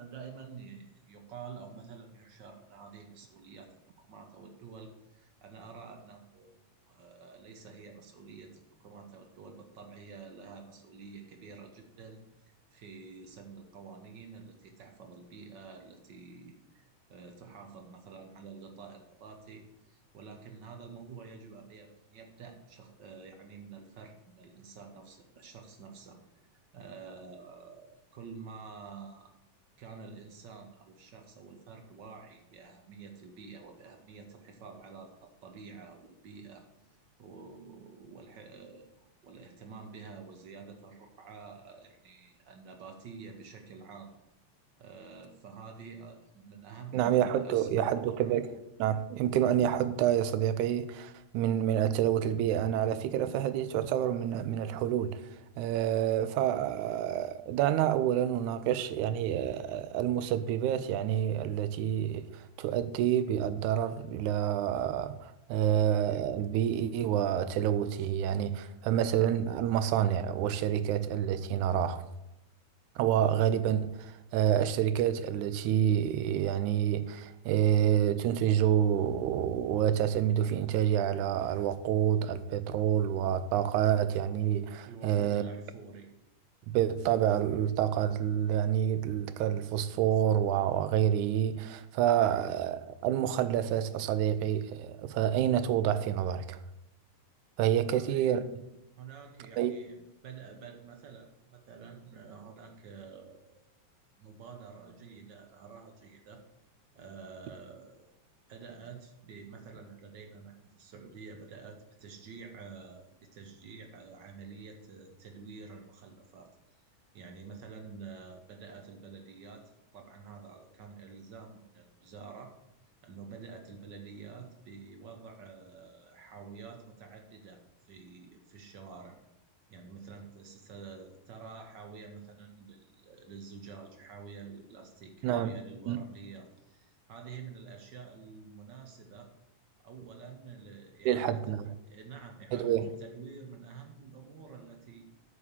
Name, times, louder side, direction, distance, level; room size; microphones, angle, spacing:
voice 1, 0.0-26.2 26.7-29.3 29.8-36.6 37.2-44.1 44.8-47.9 48.2-48.3 84.9-86.1 97.9-98.4 99.0-100.0 100.2-103.6 104.2-106.4 106.9-108.1 108.5-116.8 117.1-122.5 123.0-129.2 129.7-139.3 139.8-141.4 141.8-145.0, right 5 dB, 70° right, 1.0 m, -49 dB
voice 2, 46.9-55.2 55.6-72.0 73.0-85.4 86.7-96.6 97.6-98.4 99.6-99.7 135.2-135.5 135.9-136.0 141.1-141.6 142.5-142.9, right 10 dB, 90° right, 2.1 m, -28 dB
9.6 x 4.9 x 7.1 m
omnidirectional pair, 3.4 m